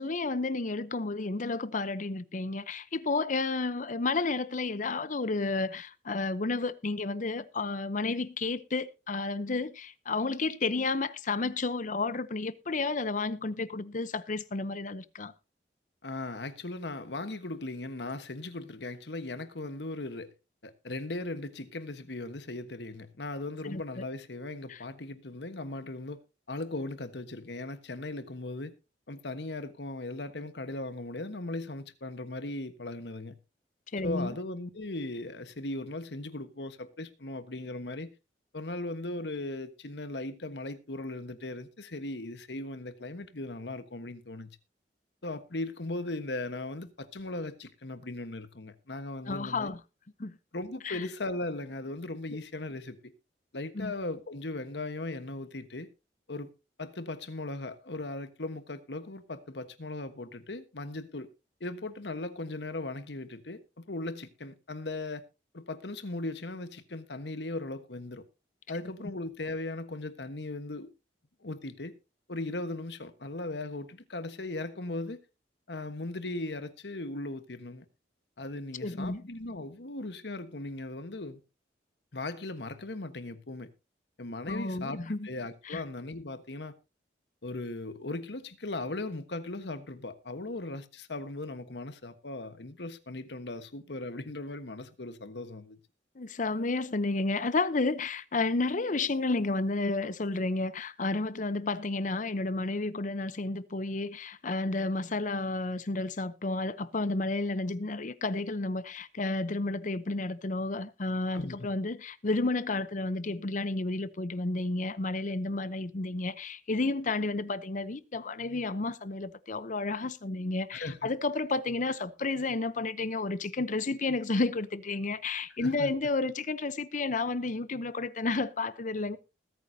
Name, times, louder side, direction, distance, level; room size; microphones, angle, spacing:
voice 1, 0.0-15.3 23.6-24.1 24.7-24.8 33.9-34.3 49.3-49.8 50.2-50.4 50.8-51.0 53.7-53.9 78.8-79.2 84.5-85.3 85.7-85.8 96.2-129.2, left 3 dB, 45° left, 0.8 m, -31 dB
voice 2, 16.0-20.3 20.6-26.2 26.5-28.7 29.1-33.4 34.0-38.1 38.5-44.5 45.2-49.7 50.5-53.1 53.5-55.9 56.3-56.5 56.8-61.3 61.6-65.2 65.5-68.2 68.7-70.9 71.4-71.9 72.3-75.2 75.7-77.8 78.4-81.4 82.1-83.7 84.2-86.7 87.4-95.8 111.3-111.6 120.7-121.1 125.6-125.9, left 2 dB, 75° left, 1.3 m, -38 dB
20.5 x 9.3 x 2.8 m
head